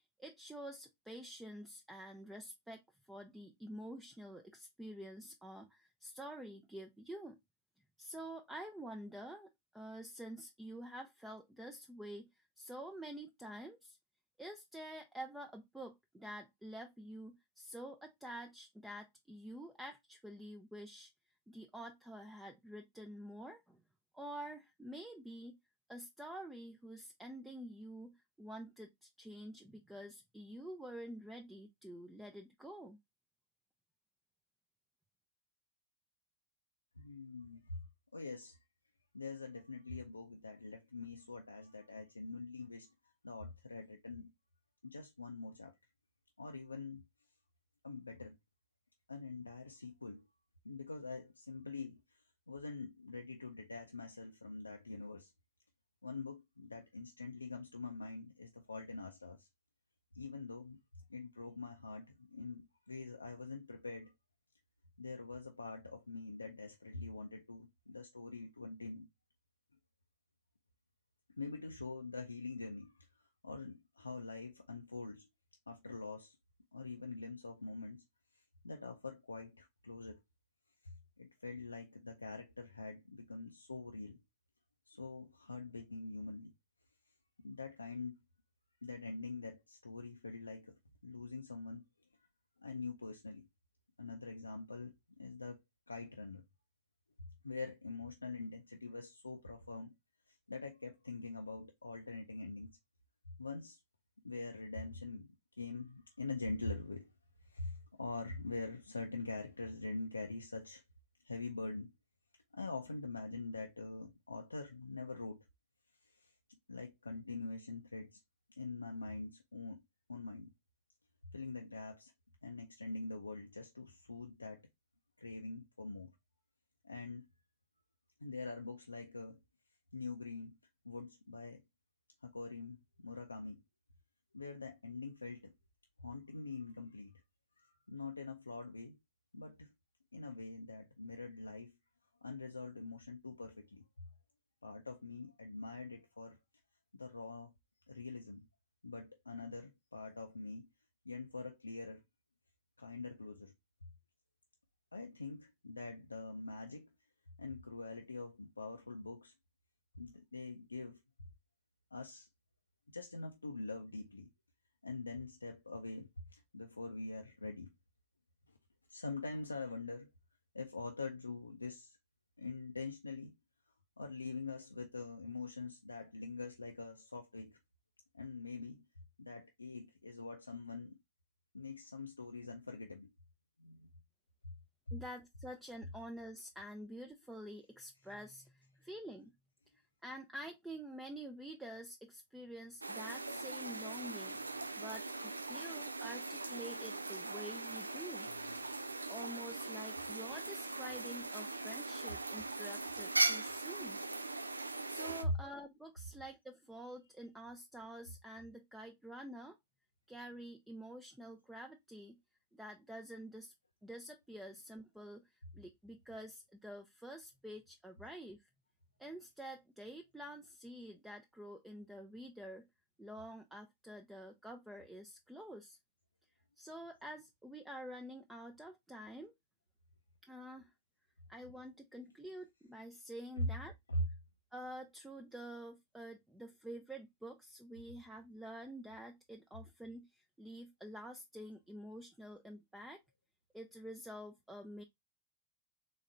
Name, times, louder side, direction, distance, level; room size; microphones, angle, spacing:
voice 1, 0.2-2.8 3.1-7.4 8.0-12.3 12.6-14.0 14.4-21.1 21.5-23.8 24.1-25.6 25.9-33.0 184.9-189.3 190.0-198.3 199.1-204.0 204.9-209.6 210.1-212.2 212.5-213.5 213.8-215.3 215.5-218.5 219.0-222.7 223.0-225.8 226.6-229.3 230.2-230.7 231.3-233.7 234.5-243.0 243.5-244.8, right 1 dB, 5° right, 0.6 m, -49 dB
voice 2, 37.0-37.9 38.1-38.6 39.1-42.9 43.2-44.3 44.8-45.8 46.4-47.0 47.8-48.4 49.1-50.3 50.6-55.3 56.0-59.5 60.1-60.8 61.1-64.1 65.0-69.1 71.4-73.1 73.4-75.3 75.7-76.4 76.7-78.0 78.3-80.2 80.8-84.2 84.9-86.5 87.4-88.2 88.8-91.9 92.6-93.5 94.0-95.6 95.9-96.4 97.2-100.0 100.3-102.8 103.4-103.8 104.2-105.3 105.6-107.1 107.4-110.8 111.2-111.9 112.5-115.5 116.0-118.2 118.6-119.8 120.1-120.5 121.3-122.1 122.4-124.7 125.2-126.1 126.8-127.3 128.2-129.4 129.9-130.6 130.8-131.6 132.2-133.6 134.3-135.5 136.0-137.2 137.6-139.0 139.3-139.7 140.1-141.8 142.2-143.9 144.6-146.4 146.9-147.5 147.9-148.5 148.8-150.7 151.0-152.0 152.8-153.5 154.9-156.9 157.4-159.3 159.9-161.0 161.9-162.3 162.9-164.3 164.8-167.7 168.5-168.6 168.9-170.1 170.5-172.0 172.4-173.4 174.0-177.6 178.1-178.9 179.2-181.0 181.5-183.1 183.6-183.9 184.4-184.5 198.2-198.5 198.8-198.9 205.2-205.4 233.4-233.5 233.9-234.1, left 3 dB, 80° left, 0.5 m, -44 dB
sound 1, 192.8-205.2, right 3 dB, 80° right, 0.3 m, -40 dB
4.0 x 3.2 x 3.7 m
figure-of-eight pair, 90°, 0 cm